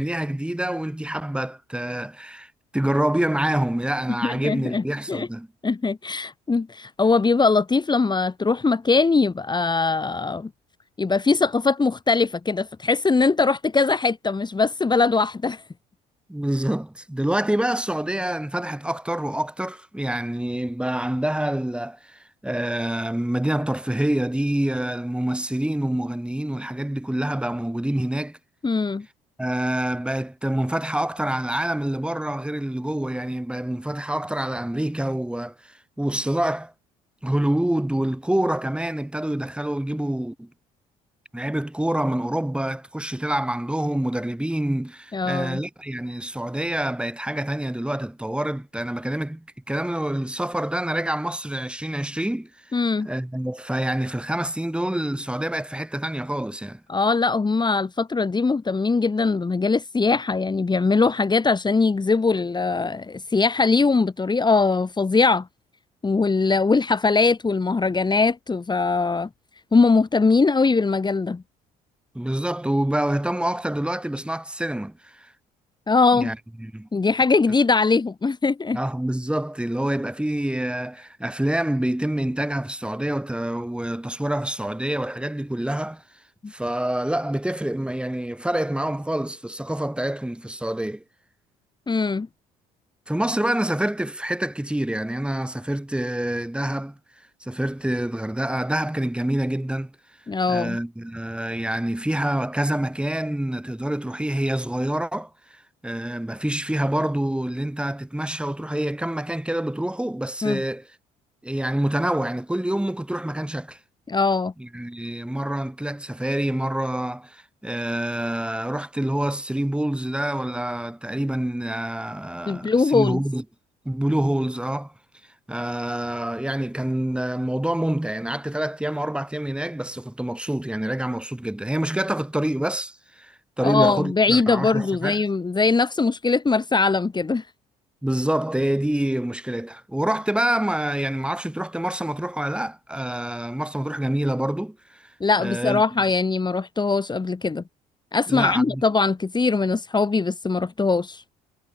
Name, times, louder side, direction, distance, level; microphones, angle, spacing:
voice 1, 0.0-5.5 16.3-28.4 29.4-36.7 37.2-40.5 41.3-52.8 53.0-56.8 72.1-75.3 76.1-76.9 78.7-86.0 86.5-91.0 93.1-97.0 97.4-99.9 100.5-110.9 111.4-113.8 114.6-123.4 123.8-124.9 125.5-135.2 138.0-145.1 145.4-146.0 148.3-148.8, right 1 dB, 5° right, 5.0 m, -26 dB
voice 2, 4.2-5.3 5.6-10.5 11.0-15.6 28.6-29.0 45.1-45.6 52.7-53.1 56.9-65.5 66.0-69.3 69.7-71.4 75.9-76.3 76.9-78.8 86.4-86.5 91.9-92.3 100.3-100.8 110.4-110.6 114.1-114.5 122.5-123.2 133.6-137.4 145.2-147.6 148.1-151.2, left 4 dB, 25° left, 3.0 m, -21 dB
hypercardioid pair, 65°, 17 cm